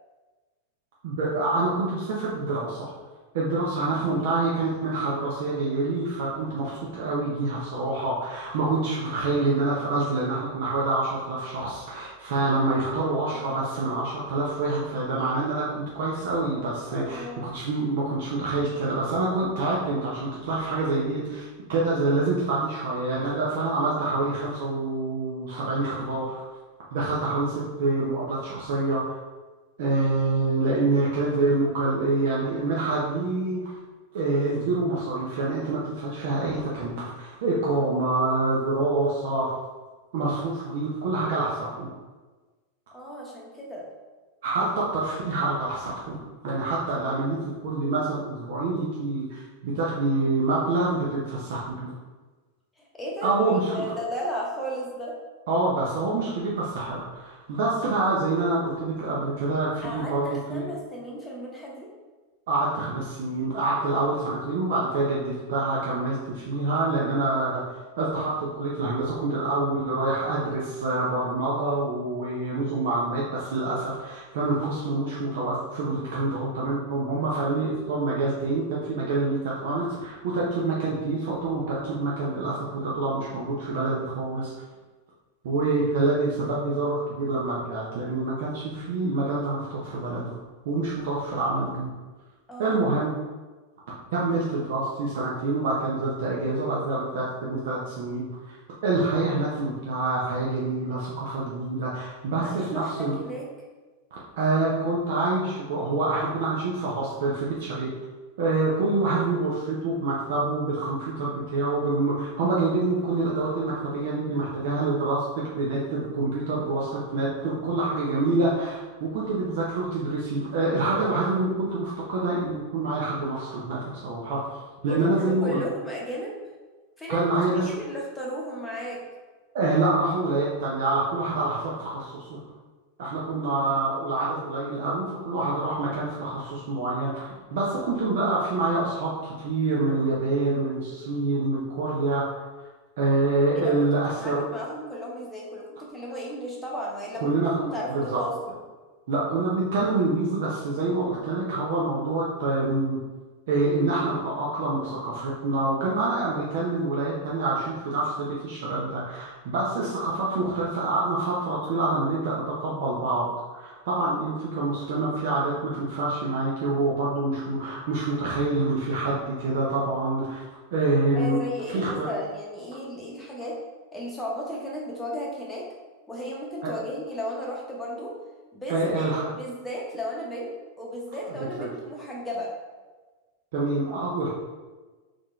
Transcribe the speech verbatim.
ب- انا كنت مسافر بالدراسه. الدراسه هناك ممتعه، هي كانت منحه دراسيه جايه لي، فكنت مبسوط قوي بيها بصراحه. ما كنتش متخيل ان انا اتقبلت، لان احنا كنا حوالي عشرة آلاف شخص. فلما يختاروا عشرة بس من عشرة آلاف واحد، فده معناه ان انا كنت كويس قوي. بس ما كنتش ما كنتش متخيل كده. بس انا كنت تعبت. انت عشان تطلع في حاجه زي دي كده زي لازم تتعبي شويه. يعني انا فعلا عملت حوالي خمسة وسبعين اختبار. دخلت حوالي ست مقابلات شخصيه. آه، لان كانت المكال... يعني المنحه دي آه، زيرو مصاريف. يعني انت ما بتدفعيش فيها اي تكاليف، اقامه، دراسه، مصروف بيت، كل حاجه على حسابهم. اه، عشان كده. حتى الترفيه على حسابهم. يعني حتى ادام ان انت كل مثلا اسبوعين ليكي بتاخدي مبلغ بتتفسحي بيه. ايه اه، ده؟ هو مش ده ده دلع خالص ده. اه بس هو مش كبير بس حلو. بس بقى زي ما انا قلت لك قبل كده، في قعدت برضه في خمس سنين في المنحة دي؟ قعدت خمس سنين. قعدت الأول سنتين وبعد كده جددتها كملت فيها، لأن أنا التحقت بكلية الهندسة. كنت الأول رايح أدرس برمجة ونظم معلومات، بس للأسف كان القسم مش متوفر واللي ضغطت منهم هم، فقالوا لي اختار مجال تاني. كان في مجال الميكاترونكس وتركيب مكن جديد، فقلت لهم تركيب مكن للأسف وده طلع مش موجود في بلدي خالص. وخلاني سبب لي ضرر كبير لما رجعت، لأن ما كانش فيه المجال ده مفتوح في بلدي ومش متوفر عمل بيه. اه. المهم، كملت دراستي سنتين وبعد كده نزلت اجازه وبعد كده رجعت تاني ثلاث سنين. الحياه هناك ممتعه، حياه جميله، ثقافه جديده. بس مش في نفس ال... لوحدك هناك؟ آه كنت عايش جو- هو احنا كنا عايشين في هوستل في بيت شبيه. آه كل واحد له غرفته بمكتبه بالكمبيوتر بتاعه بالم... هم جايبين لك كل الادوات المكتبيه اللي انت محتاجاها لدراستك، بنت، بكمبيوتر، بوصله نت، بكل حاجه جميله. وكنت بتذاكري وتدرسي. آه، الحاجة الوحيدة اللي كنت مفتقدها إن يكون معايا حد مصري هناك بصراحة. ايه لأن ده؟ أنا زي كانوا ما قلت، كلهم اجانب؟ فين كان معايا ناس. المصريين اللي اختاروهم معاك؟ آه لا، راحوا ولايات تانية، على كل واحد على حسب تخصصه. احنا كنا العدد قليل قوي، فكل واحد راح مكان في تخصص معين. بس كنت بقى في معايا أصحاب كتير من اليابان، من الصين، من كوريا، آه ايه ده؟ كنت الآسيا. بتتعامل معاهم كلهم ازاي؟ كلكم بتتكلموا انجليش طبعا، والا ما كلنا كنتوش كنا بتعرفوا بالظبط. تتواصلوا. لا، كنا بنتكلم انجليزي، بس زي ما قلت لك هو الموضوع آم، آه، ان احنا نتأقلم وثقافتنا. وكان معانا امريكان من ولايات تانية عايشين في نفس بيت الشباب ده، بس الثقافات مختلفة. قعدنا فترة طويلة على ما نبدأ نتقبل بعض. طبعا انت كمسلمة في عادات ما تنفعش معاكي، وهو برضو مش م- مش متخيل ان في حد كده طبعا. آه، آم، زي في ايه اختلاف. مثلا؟ يعني ايه ال- ايه الحاجات، الصعوبات اللي كانت بتواجهك هناك وهي ممكن تواجهني لو انا رحت برضو؟ آه، بالذات الح- بالذات لو انا بنت، وبالذات لو انا بالذات بنت محجبة. تمام. اول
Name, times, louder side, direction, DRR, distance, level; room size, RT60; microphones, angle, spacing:
voice 1, 1.0-2.9 3.3-26.4 26.9-29.2 29.8-33.7 34.1-39.5 40.1-41.9 44.4-51.9 53.2-53.9 55.5-60.7 62.5-67.6 68.0-84.5 85.4-90.4 90.6-91.9 92.6-93.1 94.1-98.3 98.8-103.2 104.1-107.9 108.4-124.6 124.8-125.6 127.1-127.7 129.5-132.4 133.0-142.4 143.0-144.5 147.2-148.2 149.1-153.0 153.5-170.4 170.7-171.4 171.7-172.1 176.6-176.7 178.7-179.3 181.4-181.7 183.5-184.3, right 2 dB, 55° right, -5 dB, 0.5 m, -26 dB
voice 2, 13.3-14.1 16.9-17.5 37.7-37.9 42.9-43.9 52.8-55.1 59.8-61.9 92.5-92.8 102.3-102.9 103.2-103.4 124.9-126.3 127.0-127.3 127.7-129.0 143.5-143.9 144.2-147.3 147.7-148.6 171.1-173.6 173.9-175.6 176.1-178.1 178.5-182.5, equal, 10° left, -4 dB, 0.8 m, -34 dB
3.6 x 3.3 x 2.4 m, 1.3 s
figure-of-eight pair, 90°, 0 cm